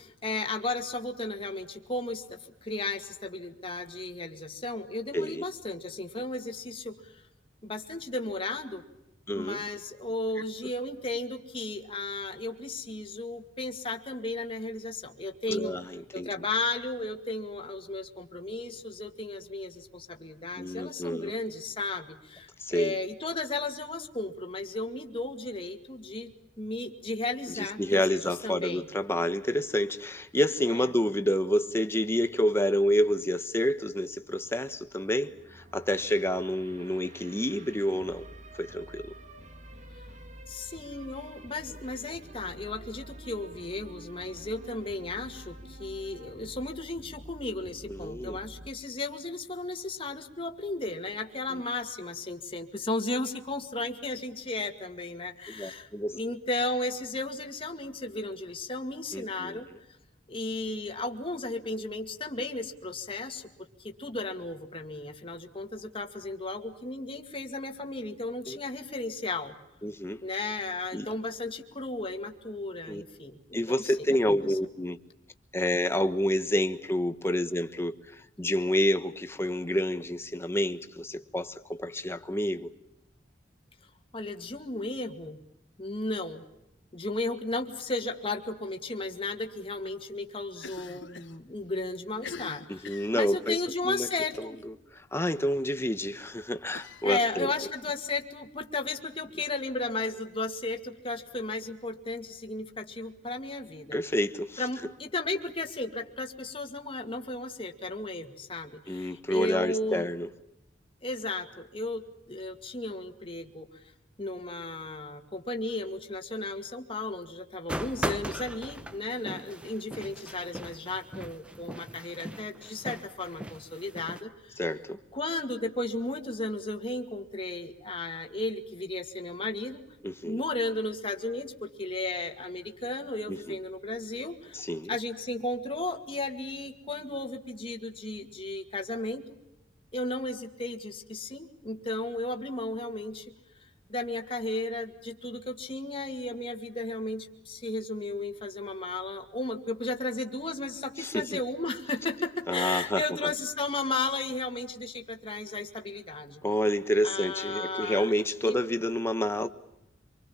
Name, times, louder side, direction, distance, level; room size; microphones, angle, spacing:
voice 1, 0.0-7.2 7.6-8.8 9.4-15.8 16.1-28.9 30.7-30.9 40.5-59.7 60.3-63.5 63.8-69.5 70.2-74.6 84.1-85.4 85.8-86.4 86.9-94.6 97.0-104.0 104.6-110.1 111.0-113.8 114.2-124.6 125.1-129.8 130.2-134.6 134.9-139.2 139.9-143.3 143.9-156.4 157.0-158.2 158.4-158.6, left 2 dB, 30° left, 2.3 m, -34 dB
voice 2, 5.1-5.4 9.3-9.6 15.5-16.3 20.6-21.3 22.6-23.0 27.5-38.3 38.6-39.1 47.9-48.4 51.5-51.6 55.5-56.1 59.1-59.6 68.5-68.6 69.8-70.2 70.9-71.1 72.9-73.0 73.5-75.0 75.5-82.7 92.7-94.1 94.4-97.5 103.9-104.6 108.9-110.3 124.6-125.0 130.0-130.4 133.3-133.6 134.5-134.9 151.0-151.4 152.5-153.0 156.4-159.5, equal, 15° left, 1.2 m, -29 dB
sound 1, 33.5-48.7, right 1 dB, 40° right, 2.1 m, -49 dB
Cough, 90.6-91.4 91.6-91.7 92.1-93.7 94.3-94.6 94.9-95.0 95.4-95.5 96.7-98.0, left 4 dB, 85° left, 1.4 m, -45 dB
sound 2, 117.7-124.2, equal, 5° right, 0.9 m, -38 dB
26.5 x 24.5 x 7.4 m
head